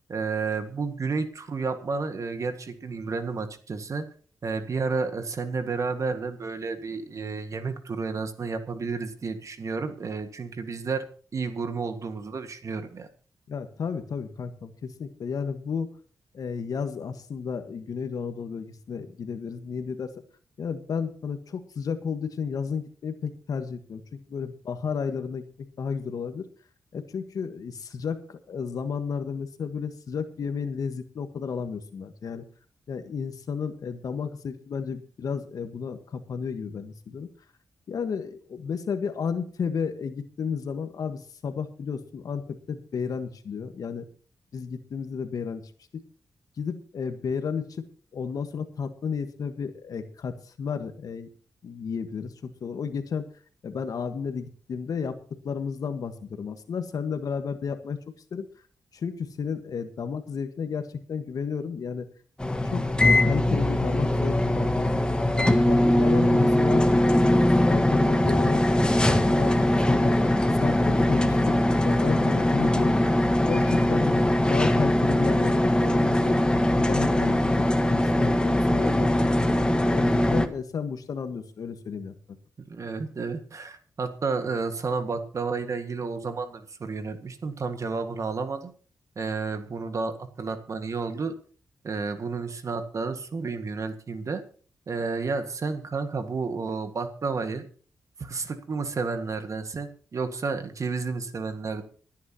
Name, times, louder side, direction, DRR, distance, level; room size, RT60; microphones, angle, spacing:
voice 1, 0.1-4.1 4.4-11.0 11.3-13.1 82.7-88.7 89.2-91.3 91.8-94.4 94.9-97.7 98.2-101.8, right 4 dB, 55° right, 8 dB, 1.9 m, -31 dB
voice 2, 13.5-15.9 16.3-20.1 20.6-26.5 26.9-32.4 32.9-37.3 37.9-44.1 44.5-45.6 45.9-46.0 46.6-47.9 48.1-51.3 51.6-53.3 53.6-55.2 55.4-58.4 58.9-62.1 62.6-65.0 65.3-68.6 69.0-70.1 70.6-73.0 73.5-74.2 74.5-79.3 79.9-82.1, left 6 dB, 70° left, 8 dB, 1.5 m, -32 dB
sound 1, 62.4-80.5, left 1 dB, 15° left, 1.4 m, -21 dB
26.5 x 9.4 x 3.0 m, 0.41 s
cardioid pair, 65°, 6 cm